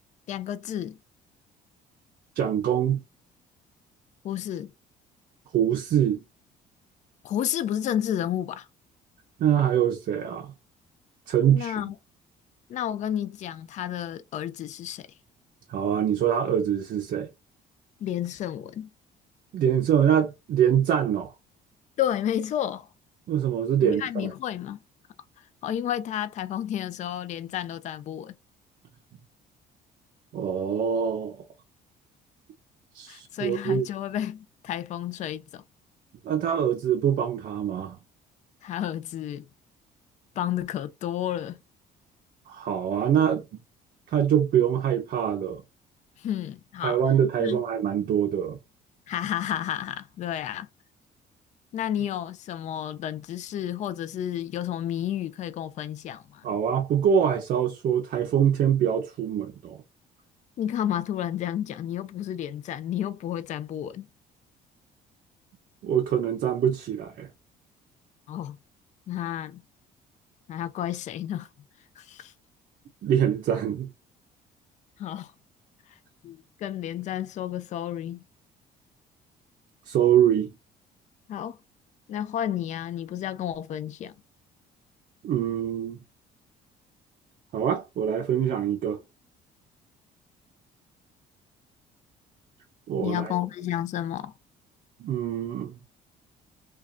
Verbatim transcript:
两个字。蒋公。不是。胡适。胡适不是政治人物吧？那还有谁啊？陈菊。那那我跟你讲，他的儿子是谁？好啊，你说他儿子是谁？连胜文。连胜文，那连战哦。对，没错。为什么是连战？你看你会吗？哦，因为他台风天的时候连站都站不稳。哦。所以他就会被台风吹走。那他儿子不帮他吗？他儿子帮的可多了。好啊，那他就不用害怕了。嗯，台湾的台风还蛮多的。哈哈哈哈哈，对啊。那你有什么冷知识，或者是有什么谜语可以跟我分享吗？好啊，不过我还是要说，台风天不要出门哦。你干嘛突然这样讲？你又不是连站，你又不会站不稳。我可能站不起来。哦，那那要怪谁呢？连战。好，跟连战说个 sorry。sorry。好，那换你啊，你不是要跟我分享？嗯，好啊，我来分享一个。你要跟我分享什么？嗯。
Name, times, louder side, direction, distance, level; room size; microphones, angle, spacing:
voice 1, 0.3-1.0 4.2-4.7 7.2-8.7 11.5-11.9 12.7-15.1 18.0-18.9 22.0-22.9 23.8-24.8 25.6-28.4 33.1-35.6 38.6-39.5 40.4-41.6 46.2-47.0 47.4-47.6 49.1-50.7 51.7-56.4 60.6-64.1 68.3-68.6 69.1-69.6 70.5-71.5 72.0-72.3 75.0-75.3 75.9-76.0 76.2-78.2 81.3-81.6 82.1-84.1 93.0-94.3, left 10 dB, 45° left, 0.4 m, -31 dB
voice 2, 2.3-3.0 5.5-6.2 9.4-10.5 11.3-11.8 15.7-17.3 19.5-21.3 23.3-24.3 30.3-31.4 32.9-33.9 36.2-38.0 42.5-43.6 44.1-45.6 46.8-48.6 56.4-59.8 65.8-67.3 73.0-73.9 79.9-80.5 85.2-86.0 87.5-89.0 92.9-93.3 95.0-95.8, right 9 dB, 55° right, 0.5 m, -24 dB
2.4 x 2.2 x 2.3 m
cardioid pair, 110°, 17 cm